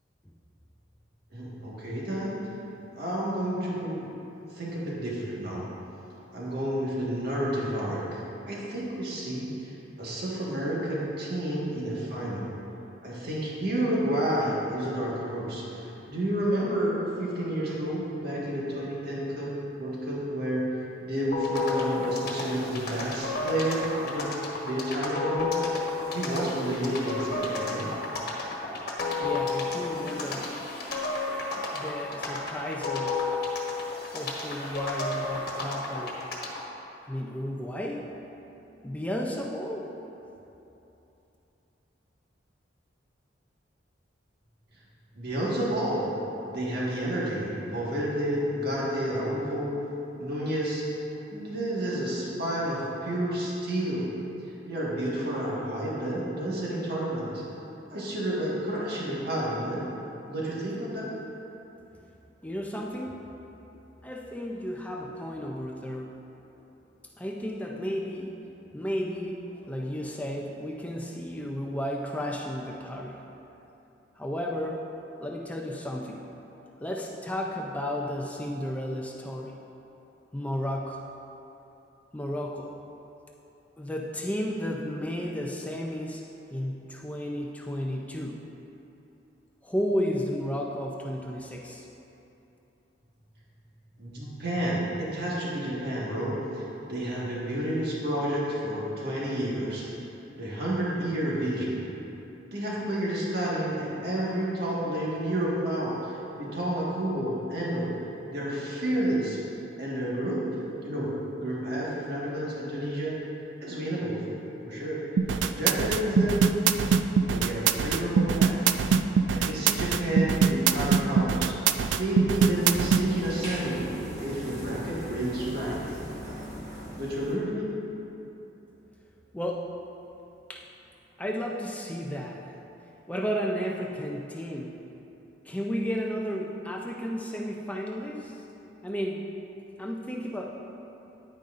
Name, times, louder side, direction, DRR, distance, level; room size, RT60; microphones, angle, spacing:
voice 1, 1.3-2.4 2.9-4.1 4.5-5.6 6.3-9.7 10.0-12.5 13.0-20.7 21.0-24.3 24.6-25.8 26.1-27.8 45.1-46.1 46.5-49.7 50.2-50.8 51.3-54.1 54.7-57.4 57.9-59.9 60.2-61.1 94.0-99.8 100.4-101.8 102.5-107.9 108.3-109.4 109.8-110.4 110.8-111.1 111.4-113.1 113.6-114.3 114.6-115.0 115.4-116.6 117.2-118.8 119.3-121.5 122.0-123.8 124.2-126.0 126.9-127.7, right 1 dB, 60° right, -6 dB, 1.6 m, -30 dB
sound 1, 21.3-36.7, left 3 dB, 55° left, 1.3 m, -32 dB
voice 2, 29.2-30.5 31.5-33.2 34.1-36.2 37.0-38.1 38.8-39.9 62.4-63.2 64.0-66.1 67.2-68.4 68.7-73.3 74.2-74.8 75.2-76.3 76.8-79.6 80.3-81.0 82.1-82.7 83.8-86.2 86.5-88.4 89.6-91.9 129.3-129.7 130.5-130.7 131.2-132.6 133.1-134.7 135.4-138.4 138.8-139.4 139.8-140.6, equal, 10° left, -1 dB, 0.5 m, -33 dB
sound 2, 115.2-123.0, right 6 dB, 80° right, 0.3 m, -22 dB
sound 3, 122.3-127.3, equal, 40° right, 1.7 m, -38 dB
10.0 x 9.3 x 2.5 m, 3.0 s
head